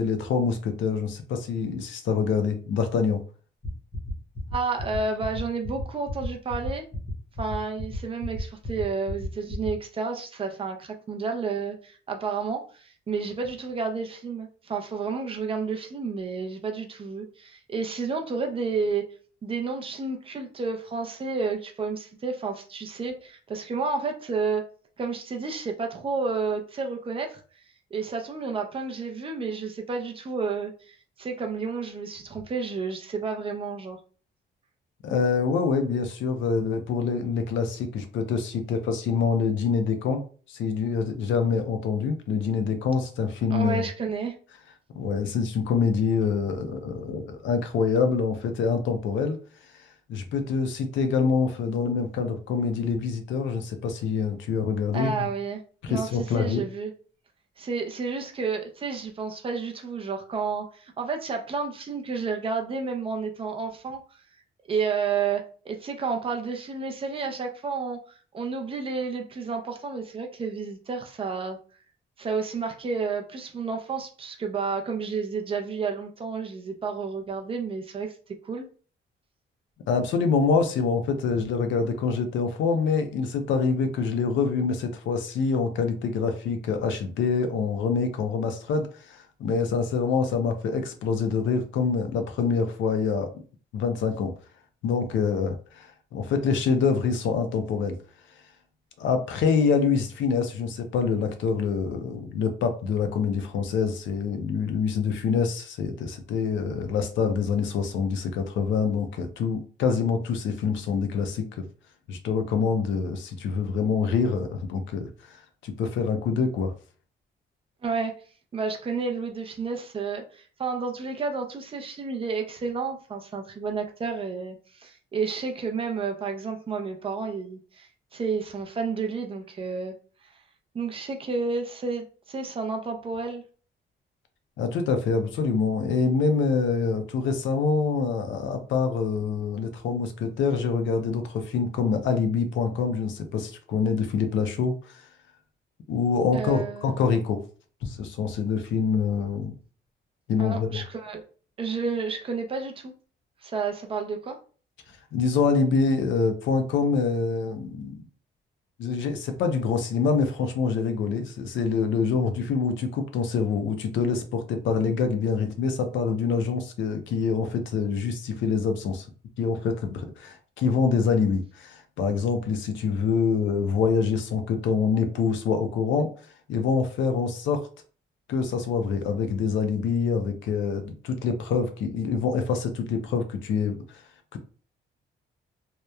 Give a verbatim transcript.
Les Trois Mousquetaires, je ne sais pas si, si tu as regardé. D'Artagnan. Ah, euh, bah, j'en ai beaucoup entendu parler. Enfin, il s'est même exporté euh, aux États-Unis, et cetera parce que ça a fait un crack mondial, euh, apparemment. Mais j'ai pas du tout regardé le film. Enfin, faut vraiment que je regarde le film, mais j'ai pas du tout vu. Et sinon, tu aurais des, des noms de films cultes français euh, que tu pourrais me citer, enfin, si tu sais. Parce que moi, en fait, euh, comme je t'ai dit, je sais pas trop, euh, tu sais, reconnaître. Et ça tombe, il y en a plein que j'ai vus, mais je sais pas du tout. euh, Tu sais, comme Léon, je me suis trompée, je, je sais pas vraiment, genre. Euh, ouais, ouais, bien sûr. euh, pour les, les classiques, je peux te citer facilement Le Dîner des cons, si tu as jamais entendu. Le Dîner des cons, c'est un film, Ouais, euh, je connais. ouais, c'est une comédie euh, incroyable, en fait, et intemporelle. Je peux te citer également, euh, dans le même cadre, comédie Les Visiteurs. Je ne sais pas si euh, tu as regardé. Ah oui. Non, Christian si, si, j'ai Clavier. vu. C'est, c'est juste que, tu sais, j'y pense pas du tout. Genre, quand. En fait, il y a plein de films que j'ai regardés, même en étant enfant. Et euh, et tu sais, quand on parle de films et séries, à chaque fois, on, on oublie les, les plus importants. Mais c'est vrai que Les Visiteurs, ça, ça a aussi marqué euh, plus mon enfance. Puisque, bah, comme je les ai déjà vus il y a longtemps, je les ai pas re-regardés. Mais c'est vrai que c'était cool. Absolument, moi aussi. En fait, euh, je l'ai regardé quand j'étais enfant, mais il s'est arrivé que je l'ai revu, mais cette fois-ci en qualité graphique H D, en remake, en remastered. Mais sincèrement, ça m'a fait exploser de rire comme la première fois il y a vingt-cinq ans. Donc, euh, en fait, les chefs-d'œuvre, ils sont intemporels. Après, il y a Louis de Funès, je ne sais pas, le- l'acteur, le, le pape de la comédie française, c'est Louis Louis de Funès, c'était c'était, euh, la star des années soixante-dix et quatre-vingts, donc euh, tout, quasiment tous ces films sont des classiques. Je te recommande, euh, si tu veux vraiment rire, euh, donc euh, tu peux faire un coup d'œil, quoi. Ouais, bah, je connais Louis de Funès. euh, Enfin, dans tous les cas, dans tous ses films, il est excellent. Enfin, c'est un très bon acteur. Et, et je sais que même, euh, par exemple, moi, mes parents, ils, tu sais, ils sont fans de lui. Donc, euh, donc je sais que c'est, tu sais, c'est un intemporel. Ah, tout à fait, absolument. Et même euh, tout récemment, à, à part euh, Les Trois Mousquetaires, j'ai regardé d'autres films comme Alibi point com, je ne sais pas si tu connais, de Philippe Lachaud, ou encore Euh, Cocorico. Ce sont ces deux films euh, qui m'ont alors, je, vraiment. co- je, je connais pas du tout. Ça, ça parle de quoi? Disons Alibi point com, euh, j'ai- c'est pas du grand cinéma, mais franchement, j'ai rigolé. C'est c'est le, le genre du film où tu coupes ton cerveau, où tu te laisses porter par les gags bien rythmés. Ça parle d'une agence euh, qui en fait euh, justifie les absences, qui en fait pr- qui vend des alibis. Par exemple, si tu veux euh, voyager sans que ton époux soit au courant, ils vont faire en sorte que ça soit vrai, avec des alibis, avec euh, toutes les preuves qui, ils vont effacer toutes les preuves que tu es,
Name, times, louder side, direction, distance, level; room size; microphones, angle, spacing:
voice 1, 0.0-3.2 35.0-40.2 40.5-43.8 44.9-49.4 50.1-55.3 55.8-56.7 79.9-93.3 93.7-94.3 94.8-98.0 99.0-111.7 112.1-115.1 115.6-116.7 134.6-145.0 145.9-147.4 147.8-149.5 150.3-150.8 155.1-158.0 158.8-169.0 169.4-176.1 176.5-177.7 178.3-183.8 184.3-184.4, left 5 dB, 90° left, 0.5 m, -25 dB
sound 1, 3.6-9.7, left 1 dB, 25° left, 0.6 m, -33 dB
voice 2, 4.5-6.8 7.4-19.0 19.4-24.6 25.0-27.4 27.9-34.0 43.5-44.3 54.9-55.6 55.9-56.9 57.6-64.0 64.7-68.0 68.3-71.6 72.2-78.2 78.4-78.7 117.8-118.1 118.5-129.9 130.7-133.4 146.3-146.9 150.4-151.2 151.6-152.9 153.4-154.4, right 4 dB, 30° right, 0.4 m, -31 dB
2.8 x 2.0 x 2.2 m
cardioid pair, 155°, 19 cm